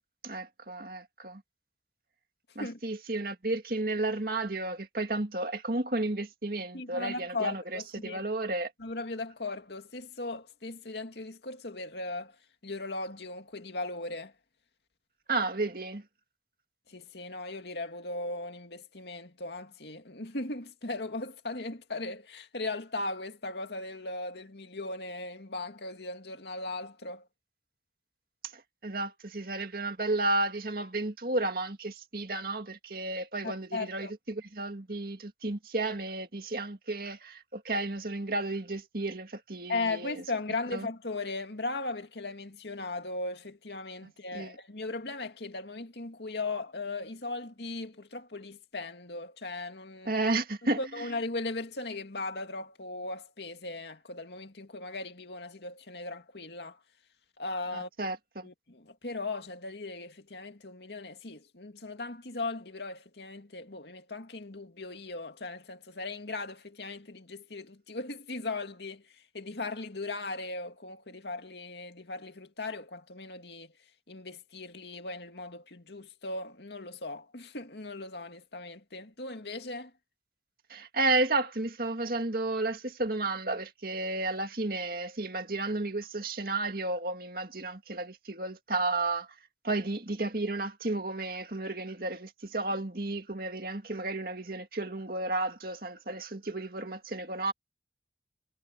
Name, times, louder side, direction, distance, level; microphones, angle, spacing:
voice 1, 0.2-1.4 2.6-8.7 15.3-16.0 28.5-40.1 40.7-40.9 44.3-44.5 50.1-50.8 57.7-58.5 80.7-89.3 89.6-97.5, right 2 dB, 55° right, 2.2 m, -32 dB
voice 2, 6.7-8.2 8.8-12.4 12.6-14.3 16.9-27.3 33.4-34.1 39.7-50.1 50.6-56.8 57.4-58.2 58.4-73.7 74.1-79.9, left 3 dB, 75° left, 2.2 m, -38 dB
head